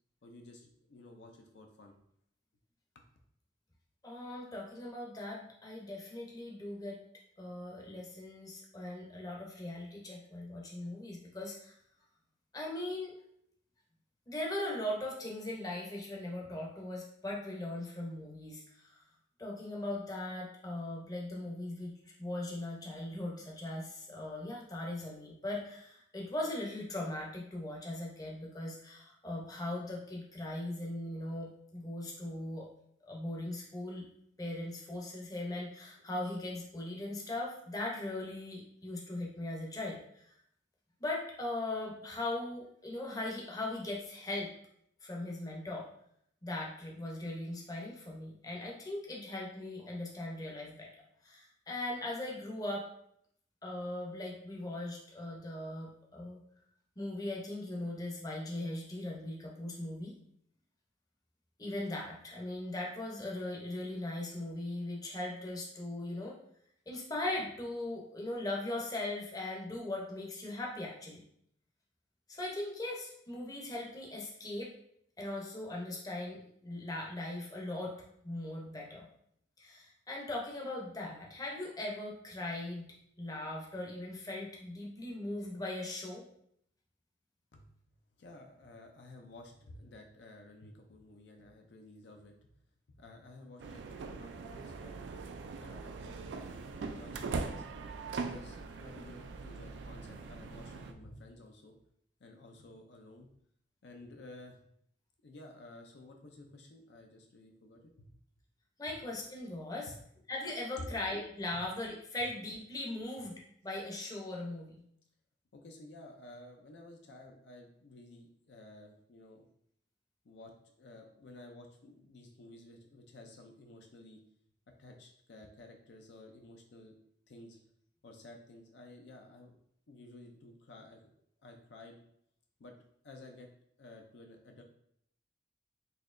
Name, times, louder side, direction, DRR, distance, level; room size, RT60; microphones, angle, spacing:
voice 1, 0.2-2.0 2.9-3.0 87.5-87.6 88.2-92.5 92.9-95.1 95.5-96.3 96.5-97.7 98.3-101.8 102.2-103.3 103.8-104.6 105.2-108.1 109.9-110.0 111.5-111.6 115.5-119.5 120.2-124.2 124.8-127.0 127.3-127.6 128.0-129.6 129.9-131.0 131.4-132.0 132.6-132.8 133.0-133.5 133.8-134.6, left 2 dB, 65° left, 2 dB, 0.5 m, -53 dB
voice 2, 4.0-7.0 7.4-11.7 12.5-13.2 14.3-19.0 19.4-21.9 22.2-32.7 33.0-34.1 34.4-40.3 41.0-44.5 45.0-45.9 46.4-50.9 51.2-52.9 53.6-56.4 57.0-60.2 61.6-66.4 66.9-71.2 72.3-74.7 75.2-77.9 78.2-79.0 79.6-82.8 83.2-86.2 108.8-109.9 110.3-113.4 113.6-114.7, left 1 dB, 20° left, -2 dB, 0.6 m, -39 dB
sound 1, 93.6-100.9, right 4 dB, 70° right, 0.3 m, -41 dB
4.1 x 2.7 x 2.5 m, 0.69 s
head